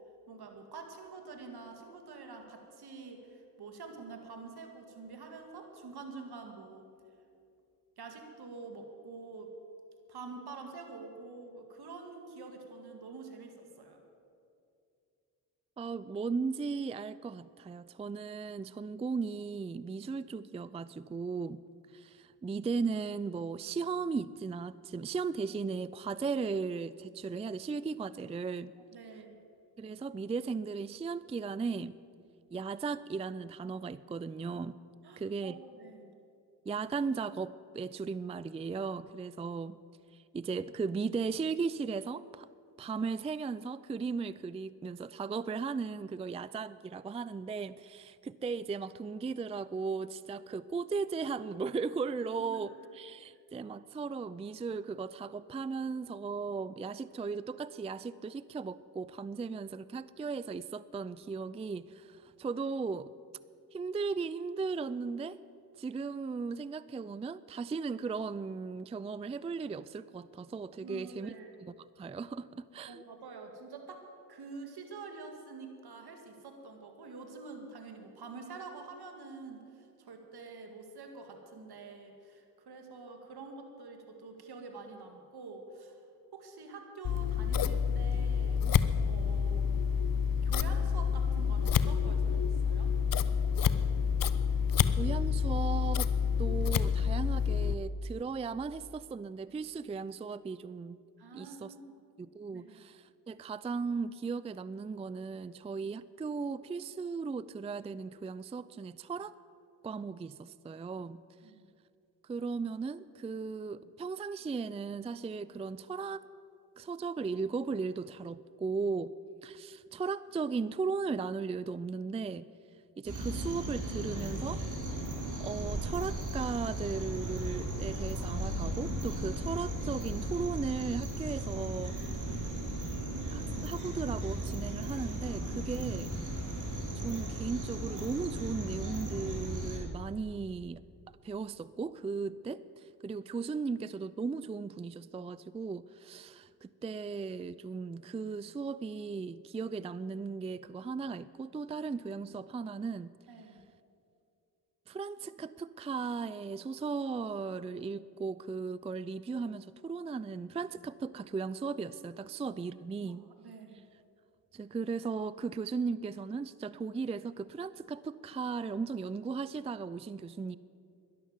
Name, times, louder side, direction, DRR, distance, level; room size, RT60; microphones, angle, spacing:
voice 1, 0.3-6.9 8.0-9.5 10.1-14.0 28.9-29.4 35.0-36.1 52.4-52.7 70.8-71.7 72.9-74.0 74.3-86.0 86.3-88.6 89.0-89.6 90.4-92.9 101.2-101.8 102.5-102.8 111.4-111.6 153.3-153.6 163.0-163.9, right 4 dB, 65° right, 4 dB, 2.0 m, -47 dB
voice 2, 15.8-21.6 21.9-28.7 29.8-32.0 32.5-34.8 35.2-35.6 36.7-39.8 40.1-42.5 42.8-63.1 63.7-65.4 65.8-71.3 72.0-73.0 95.0-96.1 96.4-101.0 101.3-101.7 102.2-109.3 109.8-111.2 112.2-116.2 116.8-119.2 119.4-122.5 123.0-124.7 125.4-132.0 132.3-132.5 133.3-136.1 136.9-140.8 141.2-153.2 154.9-163.2 164.5-170.6, right 5 dB, 15° right, 17 dB, 0.3 m, -37 dB
Scissors, 87.0-97.7, left 7 dB, 55° left, 0.7 m, -28 dB
sound 1, 123.1-139.8, right 1 dB, 45° right, 4.0 m, -36 dB
12.5 x 11.0 x 7.9 m, 2.4 s
cardioid pair, 55°, 41 cm